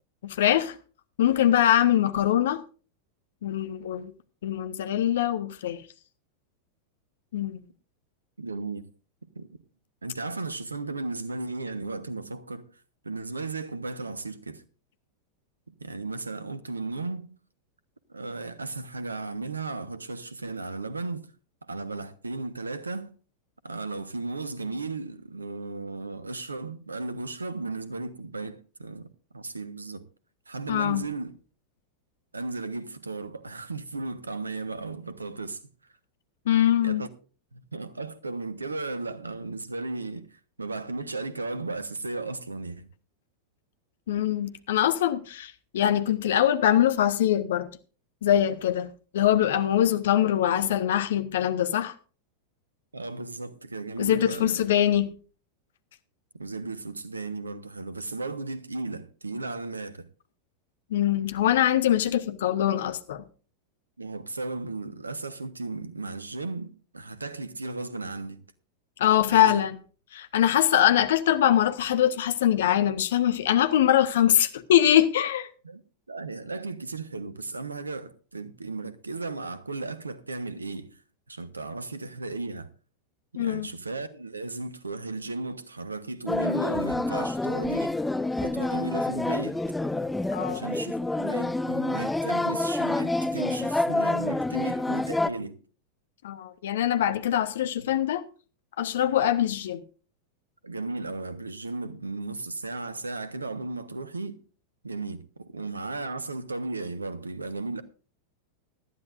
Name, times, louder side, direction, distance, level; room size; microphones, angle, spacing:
voice 1, 0.2-0.8 1.2-2.6 3.4-4.1 4.4-5.8 7.3-7.6 30.7-31.1 36.5-37.0 44.1-47.7 48.2-51.9 54.0-55.1 60.9-63.2 69.0-69.8 70.1-75.5 83.3-83.7 90.3-90.6 96.2-98.2 98.8-99.8, left 11 dB, 60° left, 1.0 m, -23 dB
voice 2, 8.4-8.9 9.3-9.5 10.0-12.7 13.0-14.6 15.8-17.3 18.1-21.3 21.6-23.1 23.6-30.1 30.5-31.3 32.3-35.6 36.8-37.1 37.5-42.9 52.9-54.6 56.3-60.1 64.0-68.4 69.3-69.6 75.6-75.8 76.1-81.0 81.3-82.7 83.3-88.0 88.4-89.6 90.4-95.6 97.8-97.9 100.6-104.4 104.8-107.8, right 3 dB, 80° right, 1.2 m, -35 dB
Tibetan buddhist chant, 86.3-95.3, left 2 dB, 5° left, 0.6 m, -28 dB
19.0 x 12.5 x 2.6 m
figure-of-eight pair, 90°, 0 cm